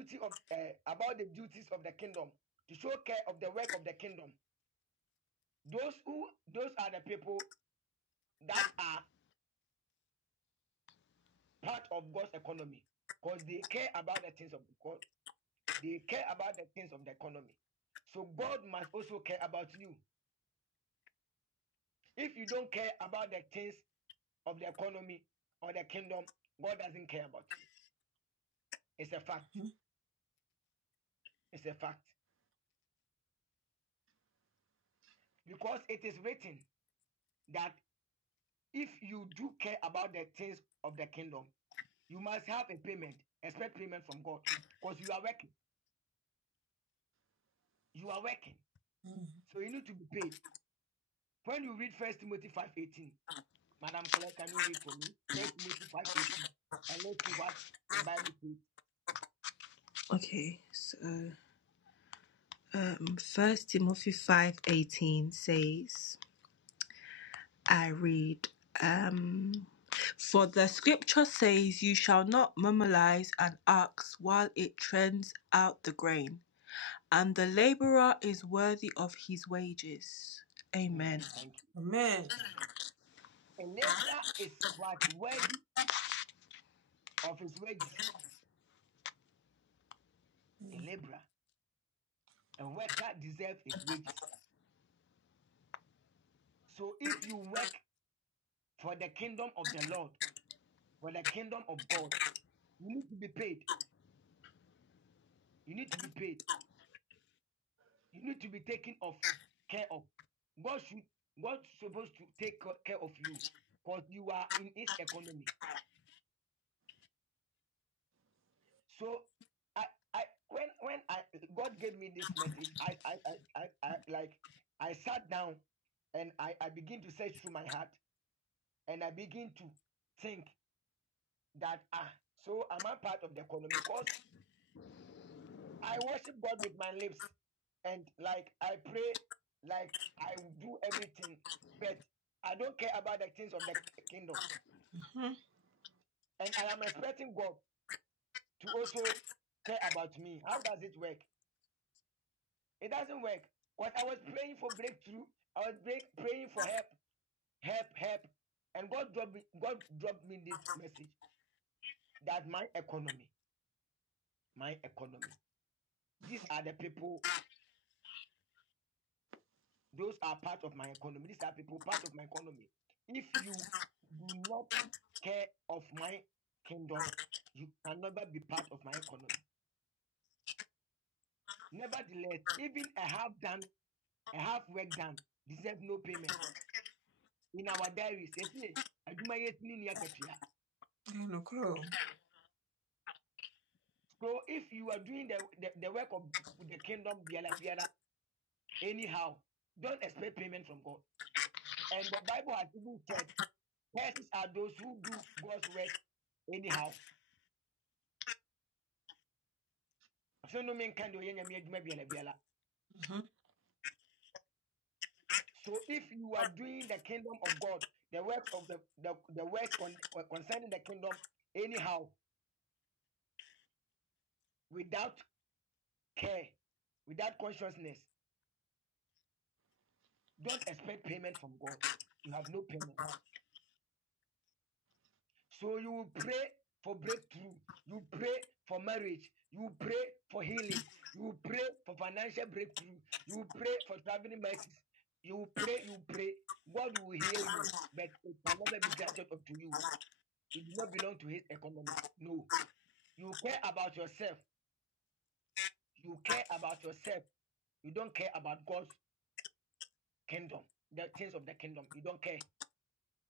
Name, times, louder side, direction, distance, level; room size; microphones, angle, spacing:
voice 1, 0.0-2.3 2.7-4.3 5.6-7.5 8.4-9.0 11.6-12.8 13.2-15.0 15.8-17.5 18.1-20.0 22.2-23.8 24.5-25.2 25.6-26.3 26.6-27.4 29.0-29.5 31.5-32.0 35.5-36.6 37.5-37.8 38.7-41.5 42.1-44.4 44.8-45.5 47.9-48.5 49.5-50.4 51.4-53.1 53.8-56.5 56.9-57.5 57.9-58.6 80.9-81.5 83.6-85.6 87.2-88.0 90.7-91.3 92.6-94.2 96.7-97.7 98.8-100.1 101.0-102.1 102.8-103.6 105.7-106.4 108.1-109.2 109.7-110.1 110.6-111.0 111.4-113.4 113.9-115.5 118.9-119.3 119.8-124.4 124.8-125.6 126.1-127.9 128.9-129.8 130.2-130.5 131.5-134.1 135.8-137.2 137.8-139.2 139.6-139.9 140.2-141.4 141.8-142.0 142.4-143.8 144.1-144.4 146.4-147.6 148.6-149.2 149.6-151.2 152.8-153.5 153.8-155.3 155.6-156.9 157.6-158.3 158.7-161.1 162.2-163.3 164.6-165.3 166.2-167.2 169.9-172.7 173.1-173.6 174.1-174.7 175.2-176.2 176.6-177.1 177.5-179.3 181.7-183.7 184.3-185.2 185.5-186.3 187.5-188.8 189.1-190.4 194.2-197.9 198.8-199.4 199.8-201.0 201.9-203.3 203.9-205.9 206.5-206.9 210.4-212.4 215.6-217.8 218.1-221.2 221.5-222.1 224.7-225.2 226.2-226.5 227.1-228.0 230.4-231.8 232.2-233.0 235.5-236.6 236.8-237.6 237.9-240.9 241.1-244.8 245.2-246.4 246.7-247.7 247.9-249.8 250.5-252.5 253.2-254.4 256.0-257.2 257.8-258.9 260.3-260.6 260.9-262.4, right 5 dB, 30° right, 0.3 m, -43 dB
voice 2, 49.0-49.4 81.7-82.3 90.6-90.9 144.9-145.4 166.2-166.5 191.1-191.9 212.9-213.2, right 5 dB, 65° right, 0.6 m, -39 dB
voice 3, 55.3-55.8 56.0-57.6 57.9-58.3 59.1-59.2 59.6-61.4 62.7-66.2 66.9-76.4 76.7-80.4 80.7-81.5 82.3-82.9 83.2-83.3 83.8-84.8 85.3-85.5 85.8-86.2 86.5-86.6 87.2-87.3 88.0-88.1 92.9-93.0 93.7-94.0 97.0-97.2 97.6-97.7 99.6-99.9 100.2-100.3 101.9-102.3 103.7-103.8 106.5-106.6 109.2-109.4 113.4-113.5 114.5-114.6 114.9-115.0 115.6-115.8 122.2-122.8 133.7-134.2 134.7-136.0 140.9-141.0 141.4-141.8 143.6-143.7 144.3-144.6 146.5-146.6 148.7-148.8 149.0-149.1 149.8-149.9 156.6-156.7 160.7-160.8 161.8-161.9 167.2-167.4 168.0-168.2 171.9-172.0 173.3-173.9 174.7-174.9 177.0-177.1 181.5-181.7 182.5-182.6 186.3-186.9 188.8-188.9 190.0-190.1 191.9-192.1 197.5-197.6 198.7-198.9 201.2-202.1 203.1-203.2 205.1-205.2 205.8-206.0 206.7-206.8 208.3-208.4 215.3-215.4 216.4-216.5 217.4-217.5 230.5-230.6 231.7-232.0 233.0-233.2 237.7-237.8 240.7-240.8 245.6-245.7 247.2-247.9 248.5-248.6 248.8-249.0 249.7-250.0 250.5-250.9 251.9-252.0 252.5-252.6 253.3-253.4 255.6-255.7 256.3-256.4, left 8 dB, 60° left, 0.4 m, -34 dB
3.7 x 2.1 x 3.1 m
head